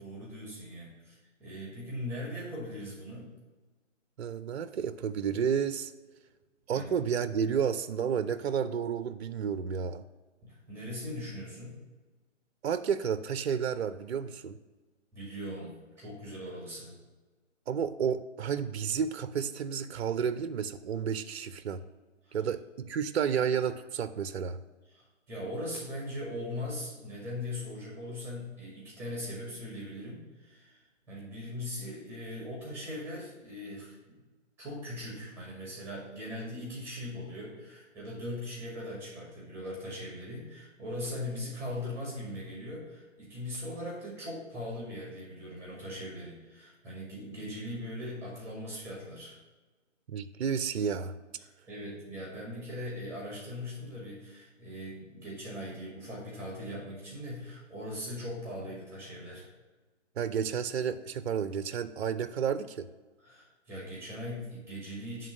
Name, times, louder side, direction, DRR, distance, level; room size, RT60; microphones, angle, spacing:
voice 1, 0.0-3.3 6.7-7.0 10.4-11.8 15.1-17.0 22.2-22.4 24.9-30.8 31.1-34.2 34.6-49.3 51.4-59.5 63.2-65.3, left 1 dB, 5° right, -4 dB, 2.2 m, -40 dB
voice 2, 4.2-5.9 6.7-10.0 12.6-14.6 17.7-21.8 22.3-24.6 50.1-51.1 60.2-62.9, right 7 dB, 55° right, 13 dB, 0.5 m, -31 dB
8.3 x 3.8 x 6.5 m, 1.3 s
figure-of-eight pair, 145°, 38 cm